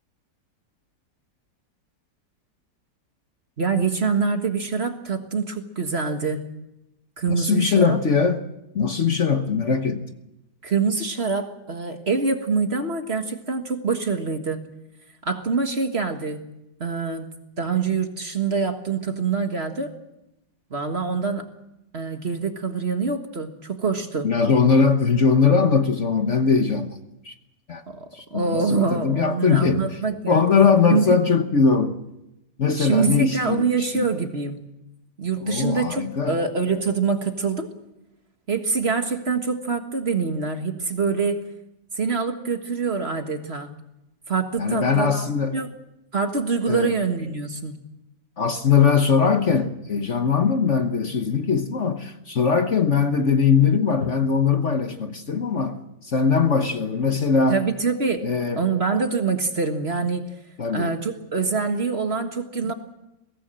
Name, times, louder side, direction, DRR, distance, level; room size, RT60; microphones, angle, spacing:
voice 1, 3.6-6.4 7.2-8.0 10.6-14.6 15.2-16.4 16.8-17.3 17.6-19.9 20.7-21.5 21.9-24.3 27.9-30.4 30.9-31.1 32.8-34.7 35.2-37.7 38.5-41.4 42.0-43.7 44.3-45.7 46.1-47.8 57.5-58.3 58.6-60.3 60.7-62.7, right 4 dB, 35° right, 6 dB, 1.7 m, -25 dB
voice 2, 7.3-8.4 8.7-10.0 24.2-27.0 27.2-27.3 27.7-27.8 28.1-29.9 30.3-32.0 32.6-34.1 35.4-36.4 44.6-45.6 46.7-46.9 48.4-57.6 58.2-58.6 60.6-60.9, left 5 dB, 45° left, 7 dB, 1.3 m, -21 dB
22.5 x 18.0 x 7.6 m, 0.89 s
omnidirectional pair, 1.9 m